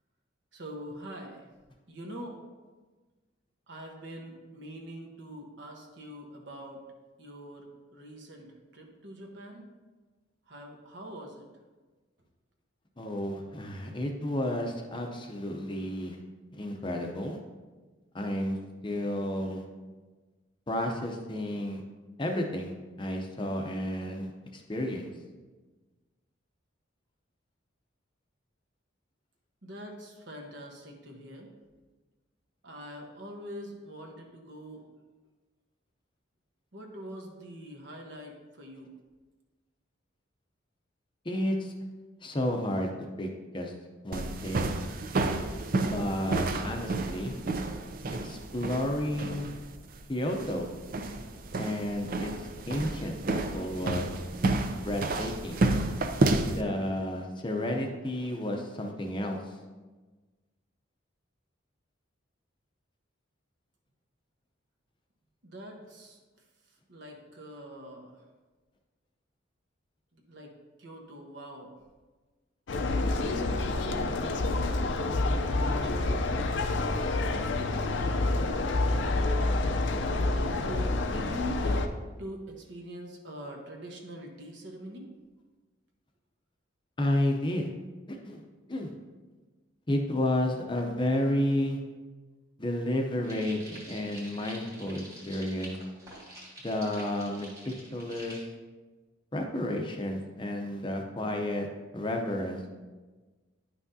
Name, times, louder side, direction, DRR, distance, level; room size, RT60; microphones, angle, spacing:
voice 1, 0.5-1.4 1.9-2.4 3.7-6.8 7.2-8.5 8.7-9.7 10.5-11.5 29.6-31.5 32.6-34.8 36.7-38.9 65.4-66.2 66.9-68.2 70.1-71.7 72.8-76.6 80.6-81.9 82.2-85.1, equal, 60° right, 1 dB, 1.1 m, -43 dB
voice 2, 13.0-16.2 16.5-17.4 18.1-18.6 18.8-19.6 20.7-21.8 22.2-22.7 23.0-25.1 41.3-41.7 42.2-42.9 43.2-43.3 43.5-43.7 44.0-44.8 45.8-47.4 48.2-49.5 50.1-50.7 51.6-52.3 52.7-54.1 54.8-55.6 56.5-59.4 87.0-87.7 88.1-88.4 88.7-88.9 89.9-91.8 92.6-95.8 96.6-98.4 99.3-101.7 101.9-102.7, left 1 dB, 25° left, 2 dB, 0.6 m, -31 dB
sound 1, 44.1-56.6, right 2 dB, 45° right, 0.4 m, -31 dB
sound 2, 72.7-81.9, left 2 dB, 65° left, 0.5 m, -28 dB
Crujido Papel, 93.2-98.4, right 1 dB, 15° right, 1.6 m, -47 dB
10.0 x 5.8 x 2.7 m, 1.3 s
head